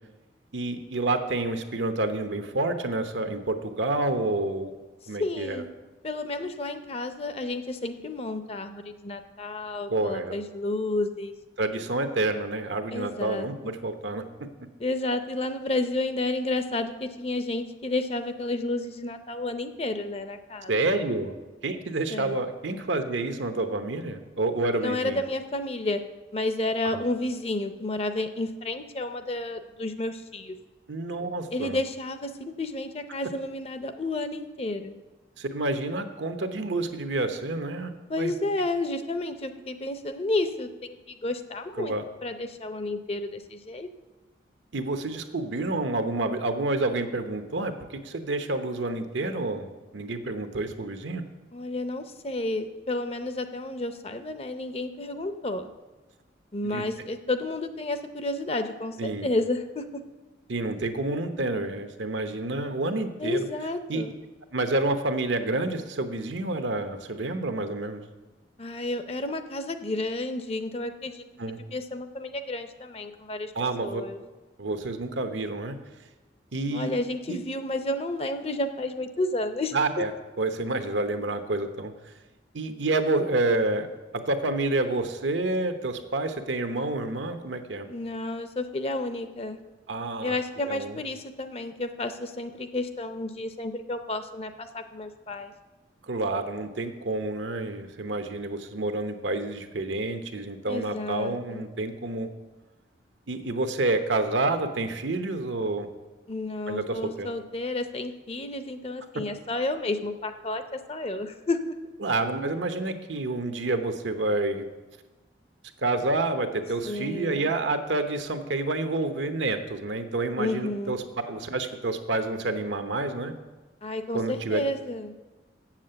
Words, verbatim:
E, e lá tem um espírito natalino bem forte nessa, em Portugal, ou como é que Sim, é? pelo menos lá em casa a gente sempre monta a árvore de Natal, Pô, coloca é as luzes. tradição eterna, né? Árvore de Natal não Exato. pode faltar, né? Exato, e lá no Brasil ainda era engraçado porque tinha gente que deixava aquelas luzes de Natal o ano inteiro, né, na casa. Sério? Quem que Sério. deixava quem que fazia isso na tua família? Ou ou era o Não era da vizinho? minha família, mas era um Ah. vizinho que morava em frente a uma da dos meus tios. Ele Nossa! deixava simplesmente a casa iluminada o ano inteiro. Você imagina a conta de luz que devia ser, né? Mas Pois é, justamente eu fiquei pensando nisso, tem que gostar muito Claro. pra deixar o ano inteiro desse jeito. E vocês descobriram alguma ve alguma vez alguém perguntou: "Ah, por que que você deixa a luz o ano inteiro?" Ninguém perguntou isso para o vizinho? Olha, não sei, pelo menos até onde eu saiba, né, ninguém perguntou. Mas, eh, todo mundo tem essa curiosidade, com Sim. certeza. Sim, não tem como não ter, né, você imagina o ano inteiro. Exato. E mas era uma família grande esse seu vizinho ou era você lembra mais ou menos? Ah, eu era uma casa grande, então eu acredito que devia Uhum. ser uma família grande também, com várias Ah, mas pessoas. vo vocês nunca viram, né? Olha, a E gente e viu, mas eu não lembro, já faz muitos anos. Ah, é, pois você imagina lembrar uma coisa tão e e é vo eh, a tua família é você, teus pais, você tem irmão ou irmã, como é que é? Não, eu sou filha única. Eu Ah, acho que é filha mais por única. isso também que eu faço sempre questão de, sempre que eu posso, né, passar com meus pais. Claro, não tem como, né, e você imagina vocês morando em países diferentes, então Natal Exato. não tem como e e você é casada, tem filhos ou Não, ainda tá sou solteira? solteira, sem filhos, então assim, é só eu mesma, o pacote é só eu. Claro, mas imagina que um dia você vai se casar, vai ter teus filhos, e aí Sim. a a tradição porque aí vai envolver netos, né, então eu imagino que teus Uhum. pa você acha que teus pais vão se animar mais, né, Ai, com quando tiver certeza.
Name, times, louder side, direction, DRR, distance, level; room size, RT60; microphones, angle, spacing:
voice 1, 0.5-4.7 5.1-5.6 9.9-10.4 11.6-14.2 20.7-21.4 21.6-25.2 26.9-27.0 30.9-31.8 35.4-38.3 41.8-42.0 44.7-51.2 56.6-56.8 59.0-59.3 60.5-63.5 63.9-64.1 64.5-68.0 71.4-71.6 73.5-74.0 74.6-75.8 76.5-76.9 77.3-77.4 79.7-80.1 80.4-81.9 82.5-83.9 84.1-87.9 89.9-90.4 90.7-91.0 96.1-102.3 103.3-105.9 106.7-107.3 112.0-114.6 115.8-121.0 121.3-123.3 124.1-124.7, right 2 dB, 80° right, 7 dB, 0.9 m, -28 dB
voice 2, 5.2-5.7 6.0-11.3 12.9-13.5 14.8-20.7 22.1-22.4 24.7-26.0 26.3-30.5 31.5-35.0 38.1-41.9 42.2-43.9 51.5-55.7 56.5-59.8 63.2-64.1 68.6-71.2 71.7-73.5 73.8-74.2 76.7-79.7 87.9-89.6 90.2-95.5 100.7-101.7 106.3-111.7 116.8-117.5 120.4-121.0 123.8-125.1, left 2 dB, 30° left, 9 dB, 0.5 m, -31 dB
7.4 x 7.4 x 7.7 m, 1.2 s
head